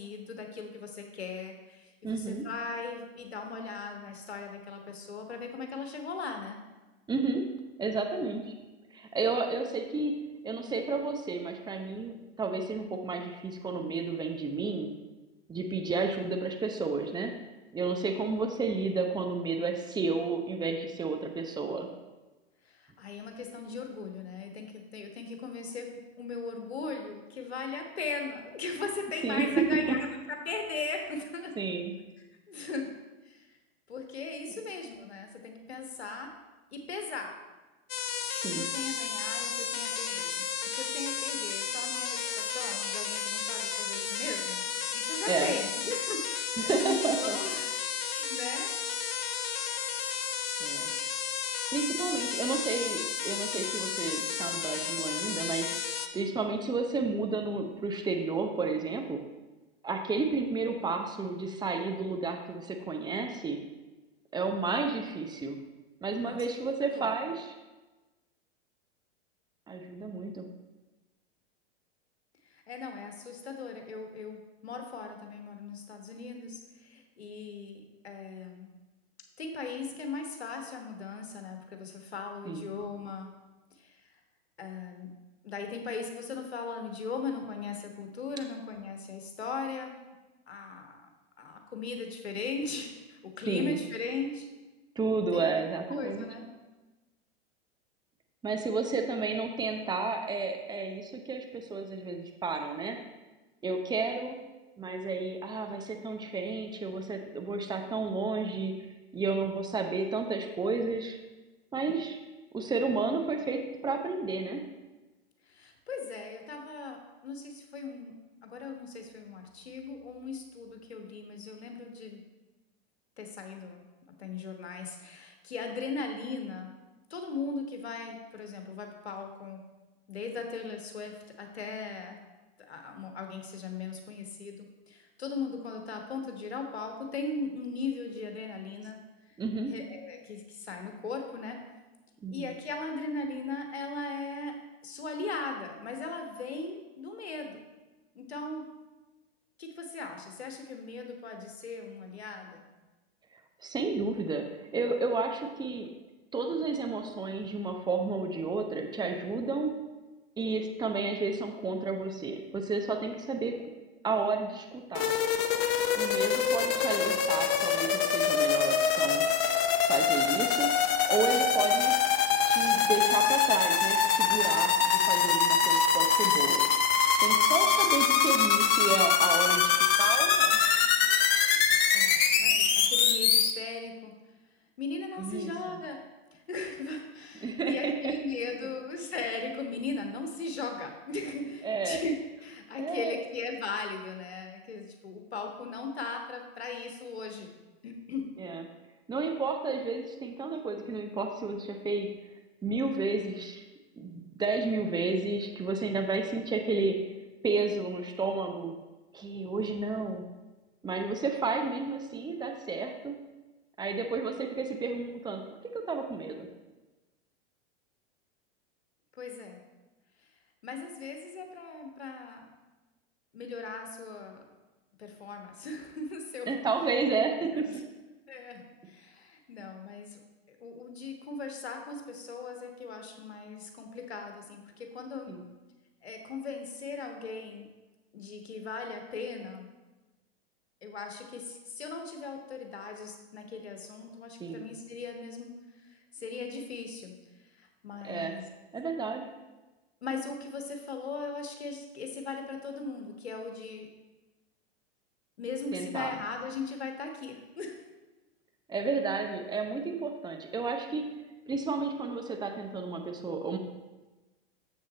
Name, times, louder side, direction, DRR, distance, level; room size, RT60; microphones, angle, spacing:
voice 1, 0.0-6.6 22.6-31.5 32.5-32.9 33.3-33.5 33.9-36.3 36.7-37.3 38.5-48.7 66.2-66.4 66.8-67.1 72.5-78.7 79.4-83.3 83.7-84.0 84.6-85.2 85.4-90.0 90.5-91.0 91.4-94.5 95.3-95.6 95.9-96.5 115.5-118.2 118.4-122.2 123.2-123.8 124.2-126.7 127.1-129.7 130.1-132.2 132.6-139.0 139.3-139.4 139.7-141.6 142.3-144.6 144.8-147.6 148.1-148.7 149.6-152.6 181.9-184.1 184.8-186.0 186.3-197.5 197.8-198.2 219.2-219.6 220.6-222.5 223.3-224.5 225.0-226.5 227.6-227.8 228.3-230.2 230.5-235.4 236.0-237.7 238.1-239.7 240.8-245.6 245.8-247.2 247.6-248.4 250.0-253.9 255.4-257.8, left 4 dB, 80° left, 4 dB, 1.3 m, -38 dB
voice 2, 2.0-2.4 7.1-7.5 7.8-8.5 8.9-10.1 10.4-14.9 15.5-17.3 17.7-21.9 29.2-30.0 31.6-31.9 34.4-34.5 38.4-38.7 45.3-45.5 46.6-47.4 50.6-50.9 51.7-55.7 56.1-59.2 59.8-63.6 64.3-65.6 66.0-67.5 69.7-70.5 82.4-82.6 93.5-93.8 95.0-96.2 98.4-103.0 103.6-104.4 104.8-108.7 109.1-111.2 111.7-112.2 112.5-114.6 139.4-139.8 142.2-142.5 153.6-154.5 154.7-155.9 156.3-159.7 160.4-163.7 164.0-165.1 166.0-169.3 169.9-170.8 171.1-171.9 172.4-176.7 177.2-180.6 185.2-185.8 187.4-188.1 191.6-192.0 192.8-193.2 198.4-198.6 199.1-202.1 202.6-203.6 204.0-207.0 207.4-208.7 209.1-210.2 210.8-213.2 213.8-216.5 226.5-227.6 235.3-235.4 244.4-244.7 248.0-248.3 248.7-249.2 255.7-256.1 258.7-261.1 261.5-263.6, right 4 dB, 15° right, 5 dB, 0.8 m, -32 dB
sound 1, 37.9-56.1, left 8 dB, 65° left, 0.9 m, -33 dB
sound 2, 165.0-183.5, left 7 dB, 35° left, 0.7 m, -24 dB
7.4 x 6.4 x 4.1 m, 1.1 s
hypercardioid pair, 100°, 32 cm